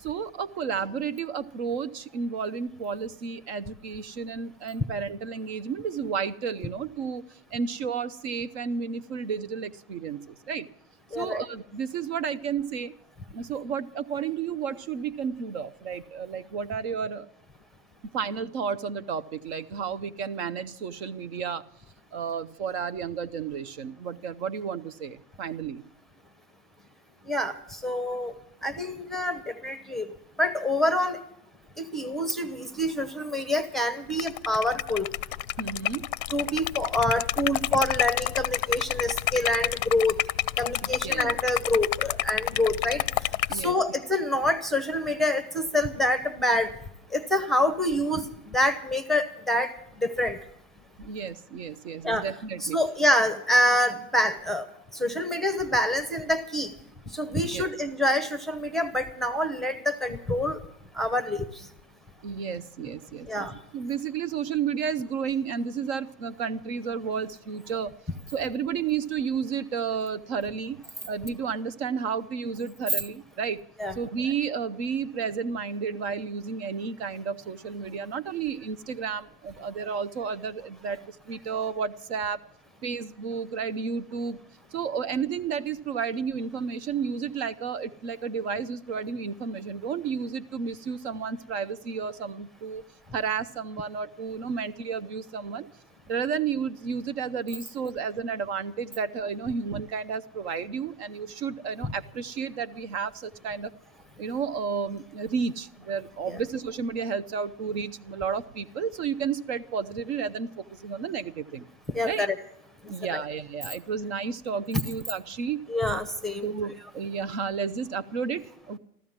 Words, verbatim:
So, a collaborative approach involving policy, education, and, and parental engagement is vital, you know, to ensure safe and meaningful digital experiences, right? Yeah, So, right. uh, this is what I can say. So, what according to you, what should we conclude of, right? Uh, like, what are your uh, final thoughts on the topic? Like, how we can manage social media uh, for our younger generation? What can, what do you want to say finally? Yeah, so I think uh, definitely. But overall, if used wisely, social media can be a powerful Mm-hmm. to be for uh, tool for learning communication skill and growth, communication and Yes. uh, growth and growth, right? Yes. So it's a not social media. It's a self that bad. It's a how to use that make a that different. Yes. Yes. Yes. Yes. Yeah. Definitely. So yeah, uh, ba- uh, social media is the balance in the key. So we should Yes. enjoy social media, but now let the control our lives. Yes, yes, yes, yes. Yeah. So basically, social media is growing, and this is our uh, country's or world's future. So everybody needs to use it uh, thoroughly. Uh, need to understand how to use it thoroughly, right? Yeah. So be uh, be present-minded while using any kind of social media. Not only Instagram, uh, there are also other that is Twitter, WhatsApp, Facebook, right? YouTube. So uh, anything that is providing you information, use it like a it like a device who's providing you information. Don't use it to misuse someone's privacy or some to harass someone or to you know mentally abuse someone. Rather than use use it as a resource, as an advantage that uh, you know humankind has provided you, and you should you know appreciate that we have such kind of you know um, reach where Yeah. obviously social media helps out to reach a lot of people, so you can spread positively rather than focusing on the negative thing, Yeah. right? Correct. That's Yeah, right. yeah, yeah. It was nice talking to you, Sakshi. Yeah. Same to So, you. yeah, let's just upload it.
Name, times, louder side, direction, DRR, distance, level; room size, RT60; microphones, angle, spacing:
voice 1, 0.0-10.7 11.1-12.9 13.3-17.3 18.1-21.6 22.1-25.8 35.6-36.1 41.0-41.4 43.5-43.8 51.0-52.8 57.5-57.7 62.2-67.9 68.3-70.8 71.1-73.6 73.9-82.4 82.8-84.4 84.7-92.8 93.1-95.7 96.1-103.7 104.2-111.6 112.0-112.3 112.9-115.6 116.4-118.8, right 6 dB, 45° right, 14 dB, 0.8 m, -32 dB
voice 2, 11.1-11.4 27.2-28.3 28.6-30.1 30.4-31.2 31.8-35.1 36.3-40.3 40.6-50.4 52.0-52.3 52.6-56.7 57.1-60.6 60.9-61.7 63.3-63.6 73.8-74.0 106.2-106.4 111.9-112.3 112.8-113.2 115.7-116.5, left 1 dB, ahead, 10 dB, 0.8 m, -27 dB
Liquid, 34.1-43.6, left 16 dB, 40° left, 0.6 m, -29 dB
14.5 x 12.5 x 7.3 m, 0.75 s
hypercardioid pair, 130°, 44 cm